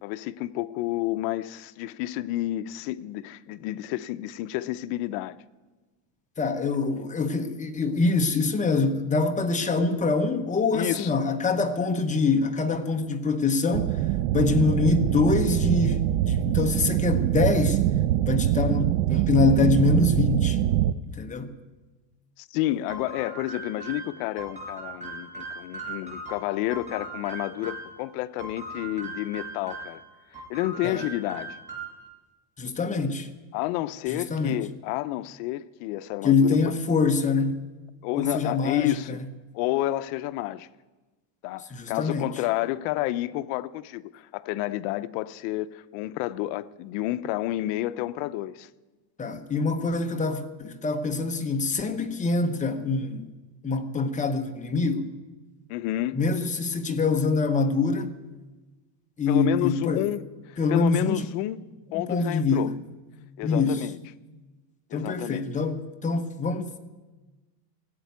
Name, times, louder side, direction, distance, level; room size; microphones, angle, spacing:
voice 1, 0.0-5.4 10.7-11.1 22.4-30.0 30.5-31.6 33.5-36.7 38.0-39.3 39.5-40.7 41.4-48.7 55.7-56.2 59.3-61.6 61.9-62.7 63.4-64.0 64.9-65.5, left 15 dB, 65° left, 0.7 m, -30 dB
voice 2, 6.4-14.0 14.3-17.8 18.2-20.6 21.2-21.5 30.8-31.0 32.6-33.3 34.1-34.6 36.2-37.6 38.1-39.2 41.7-42.3 49.2-53.3 53.6-55.1 56.1-58.1 59.2-60.1 60.6-61.3 62.1-62.7 63.4-63.8 64.9-66.8, left 4 dB, 15° left, 0.8 m, -25 dB
sound 1, 13.7-20.9, right 13 dB, 75° right, 0.7 m, -24 dB
sound 2, 22.9-28.0 28.4-30.0 30.3-32.1, right 3 dB, 15° right, 5.4 m, -39 dB
16.0 x 8.3 x 9.4 m
cardioid pair, 140°, 50 cm